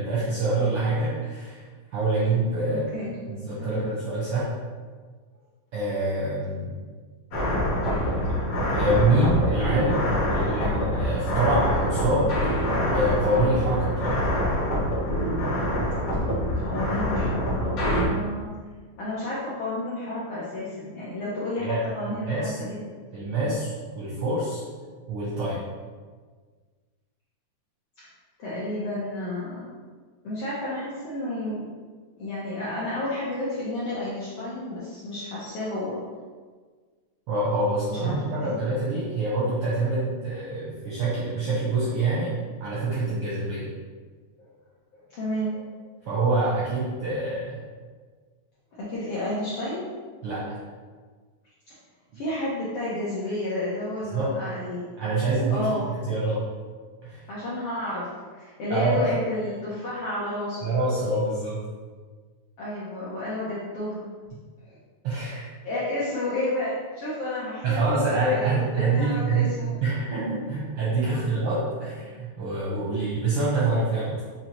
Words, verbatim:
اخر سؤال ولا حاجه. حاول اجيب آه، اوكي. نفكر لك في سؤال سهل. آم، آه، مين العالم اللي آه، اخترع حصان آه، قابل لحركه الارض؟ قوانين الحركة. أنا مش عارفة قوانين الحركة أساسا، يعني لو تقولي هي حتى قوانين الحركة الماس كده. الماس والفورس والتايم. تقريبا آه، مش عارفة، أنا حاسة إنه يعني أنا أول حد جت في دماغي أينشتاين، بس مش حاساه هو. هو هو بص، مش قوانين عارفة الحركة ليه. الثلاثة دي هي برضو بتعتمد آه، في شكل بشكل جزئي يعني على فكرة الجاذبية. تمام. فهو أكيد آه، أكيد إيه، أينشتاين. لا. في حد بتاع الجاذبية ده اللي هو بالظبط. الموقع ال... أنا مش عايز أديكي اه، اختيارات. عشان هعرف. اللي هي اه، وقعت التفاحة على راسه. على راسه، اه بالظبط. أيوة، وأنا بجد تهت. إيه اسمه ايه بقى؟ شوف انا هحسبها خلاص، أ- بالطريقة دي، أد- انت أديك اعرف اسمه. أديك اختيارات و- وقولي لي، بس هو أنت هتعرفيه عامة.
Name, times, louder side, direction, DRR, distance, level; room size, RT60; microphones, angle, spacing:
voice 1, 0.0-4.5 5.7-6.8 8.7-12.3 12.9-14.2 21.6-21.8 22.1-22.6 23.1-24.6 25.1-25.6 37.3-43.7 46.0-47.6 50.2-50.6 54.0-54.3 55.0-56.4 57.0-57.3 58.7-59.0 60.6-61.6 65.0-65.5 67.6-69.5 69.8-74.3, right 2 dB, 75° right, -8 dB, 1.3 m, -26 dB
voice 2, 2.6-3.2 3.6-3.9 16.5-18.5 19.0-22.8 28.4-29.7 30.2-31.6 32.2-36.0 37.9-38.6 44.4-44.5 45.1-45.7 48.7-49.9 52.1-54.8 55.5-55.9 57.3-58.1 58.3-60.7 62.6-64.0 64.6-64.8 65.2-65.4 65.6-68.0 68.3-69.7 71.1-71.5, left 1 dB, 75° left, -9 dB, 1.3 m, -31 dB
sound 1, 7.3-18.0, equal, 55° left, 1.2 m, -25 dB
5.6 x 2.8 x 2.9 m, 1.5 s
omnidirectional pair, 3.4 m